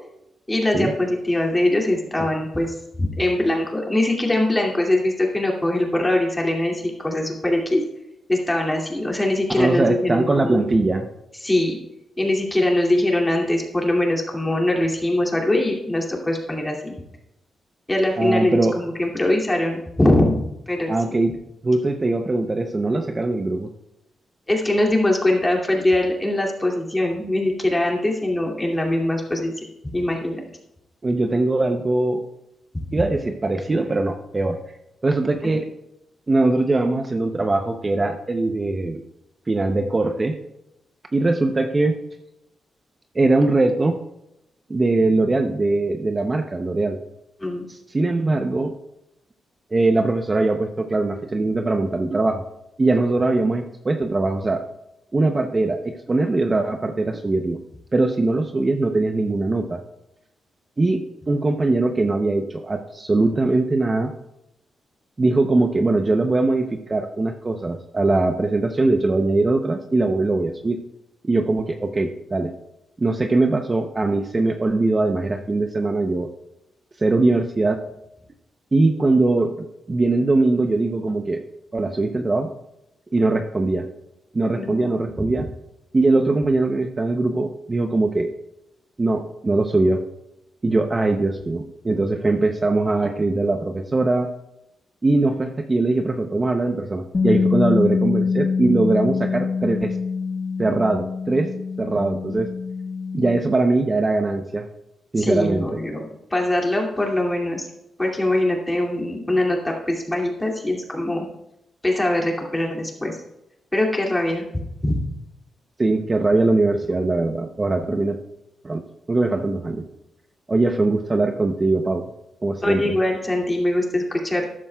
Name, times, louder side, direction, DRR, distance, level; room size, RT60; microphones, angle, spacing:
voice 1, 0.5-7.8 8.3-10.6 11.4-11.8 12.2-16.9 17.9-20.3 20.7-21.2 24.5-29.6 29.9-30.4 47.4-47.6 84.6-85.1 105.2-107.7 108.0-111.3 111.8-113.2 113.7-114.4 114.8-115.0 122.6-124.5, left 1 dB, 15° left, -1 dB, 2.5 m, -22 dB
voice 2, 9.6-11.1 18.2-18.8 20.9-21.4 21.6-23.7 31.0-32.2 32.9-34.6 35.0-35.7 36.3-39.0 39.5-40.3 41.1-42.0 43.1-44.0 44.7-47.0 47.7-48.8 49.7-52.4 52.8-54.6 55.1-57.6 57.9-59.8 60.8-64.1 65.2-70.8 71.2-72.5 73.0-76.3 77.0-77.8 78.7-81.4 81.7-82.5 83.1-83.9 84.3-85.5 85.9-88.3 89.0-90.0 90.6-94.3 95.0-100.0 100.6-101.5 101.8-102.5 103.1-104.7 105.1-105.7 115.8-118.2 118.6-118.8 119.1-119.8 120.5-122.0 122.4-123.0, right 2 dB, 30° right, 5 dB, 0.7 m, -21 dB
Bass guitar, 97.1-103.4, left 5 dB, 40° left, 1.2 m, -24 dB
13.5 x 10.5 x 2.3 m, 0.85 s
cardioid pair, 85°, 0 cm